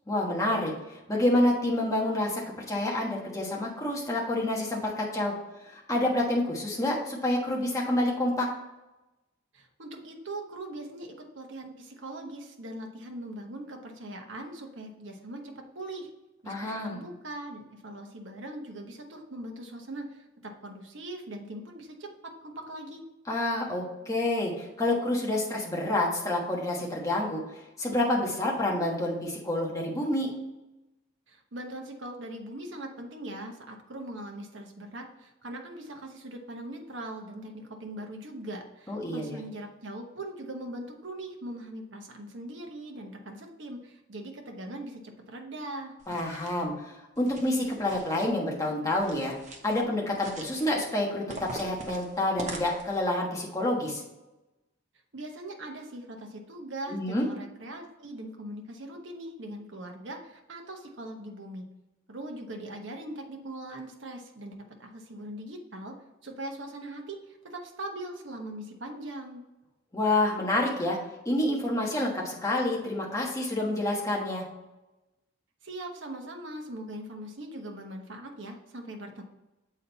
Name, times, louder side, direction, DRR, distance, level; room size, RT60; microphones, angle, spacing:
voice 1, 0.1-2.4 2.7-5.3 5.6-8.5 16.5-17.0 23.3-30.3 38.9-39.4 46.1-49.4 49.6-54.0 56.9-57.3 69.9-71.0 71.2-74.4, left 1 dB, 15° left, -3 dB, 1.3 m, -28 dB
voice 2, 9.5-16.1 16.4-23.0 31.3-45.9 55.1-61.6 62.1-65.9 66.2-69.4 75.6-79.2, right 1 dB, 60° right, 2 dB, 1.1 m, -41 dB
sound 1, 46.0-46.7 47.2-48.3 48.9-49.8 50.1-50.7 51.3-53.1, right 2 dB, 35° right, 0.9 m, -43 dB
7.3 x 4.2 x 4.0 m, 1.0 s
head